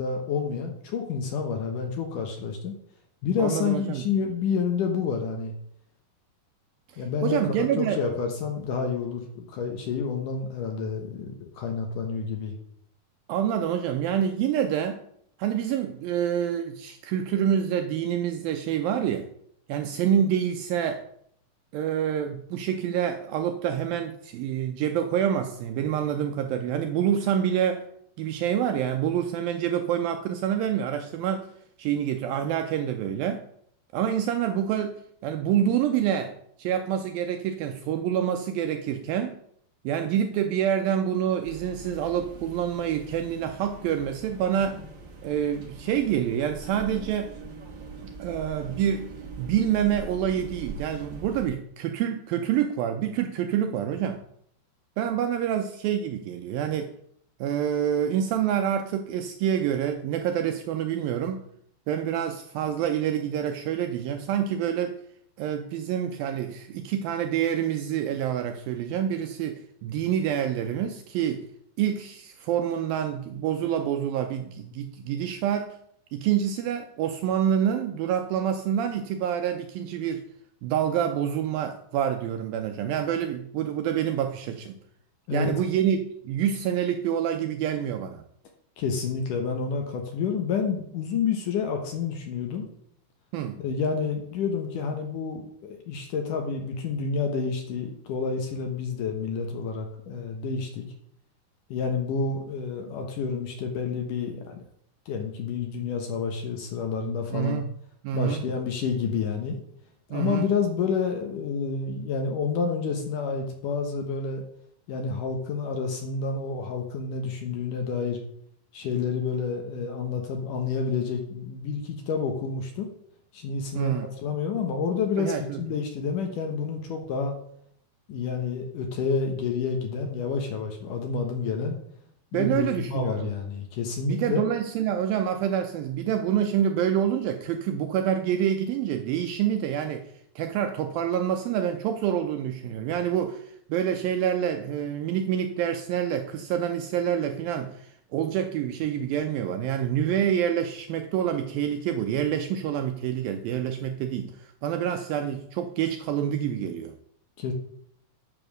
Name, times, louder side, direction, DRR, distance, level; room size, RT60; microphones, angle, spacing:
voice 1, 0.0-2.7 3.2-5.5 7.0-12.5 85.3-85.5 88.8-92.6 93.6-100.9 101.7-104.6 105.1-107.6 108.1-109.6 110.1-114.4 114.9-118.2 118.7-122.9 123.3-127.3 128.1-131.8 132.3-134.4 157.4-157.5, left 5 dB, 65° left, 4 dB, 2.3 m, -29 dB
voice 2, 3.4-4.0 6.9-8.0 13.3-15.0 15.4-19.3 19.7-21.0 21.7-27.9 28.2-31.5 31.8-33.4 33.9-36.3 36.6-39.4 39.8-44.8 45.2-47.4 48.0-54.2 55.0-56.9 57.4-61.4 61.9-65.0 65.4-71.5 71.8-75.8 76.1-80.2 80.6-84.8 85.3-88.2 93.3-93.6 107.3-107.7 108.0-108.4 110.1-110.4 123.7-124.1 125.2-125.6 132.3-133.3 134.0-156.9, right 9 dB, 80° right, 6 dB, 2.1 m, -27 dB
sound 1, 41.4-51.5, right 3 dB, 50° right, 1.4 m, -42 dB
8.7 x 6.9 x 6.3 m, 0.68 s
omnidirectional pair, 4.7 m